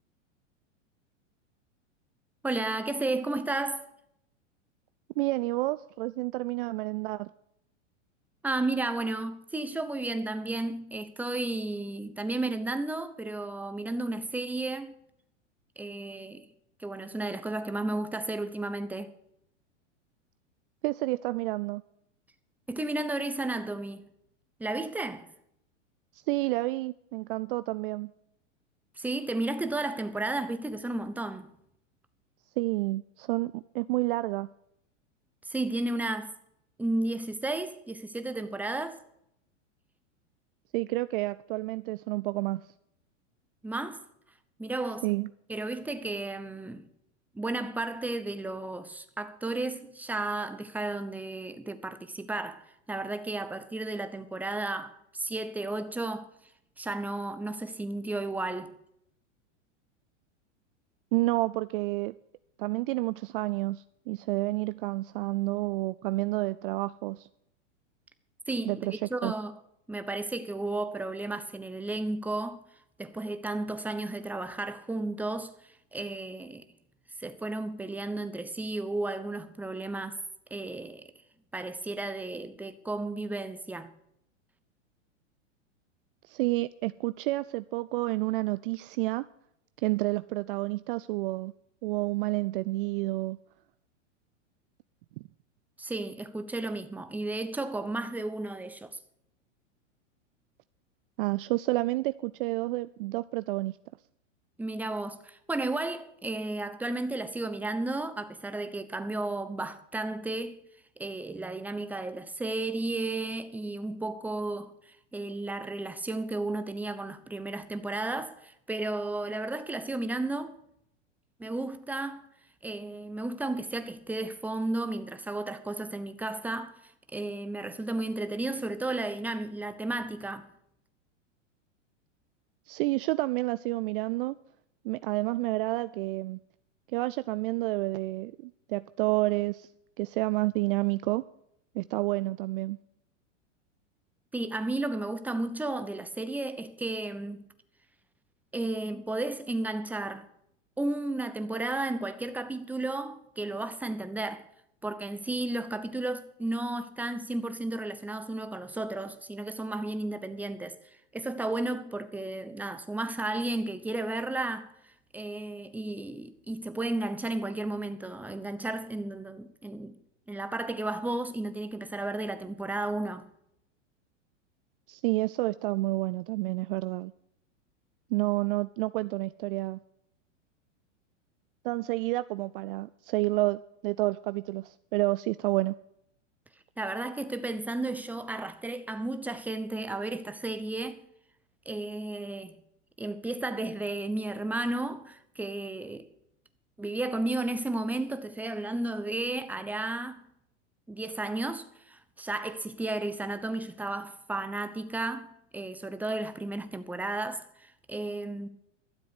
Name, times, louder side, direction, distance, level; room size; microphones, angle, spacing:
voice 1, 2.4-3.9 8.4-15.0 15.8-16.5 16.8-19.2 22.7-24.1 24.6-25.3 29.0-31.5 35.4-36.4 36.8-39.0 43.6-44.0 44.6-45.1 45.5-46.9 47.3-56.3 56.8-58.8 68.5-69.6 69.9-72.6 73.0-75.5 75.9-76.6 77.2-80.2 80.5-81.1 81.5-83.9 95.8-99.0 104.6-110.6 111.0-120.6 121.4-122.3 122.6-130.5 144.3-147.4 148.5-150.3 150.8-154.5 154.8-160.8 161.1-164.7 165.1-169.9 170.3-173.3 186.8-191.0 191.7-192.6 193.0-196.0 196.8-200.3 200.9-208.5, right 2 dB, 5° right, 0.9 m, -33 dB
voice 2, 5.2-7.3 20.8-21.8 26.3-28.1 32.6-34.5 40.7-42.6 45.0-45.3 61.1-62.1 62.6-67.3 68.7-69.3 86.3-89.2 89.8-91.5 91.8-93.4 101.2-103.8 132.7-134.4 134.8-136.4 136.9-139.7 140.0-141.2 141.7-142.8 174.9-177.1 178.1-179.8 181.6-185.7, right 20 dB, 45° right, 0.4 m, -29 dB
12.5 x 7.7 x 8.2 m
hypercardioid pair, 110°, 37 cm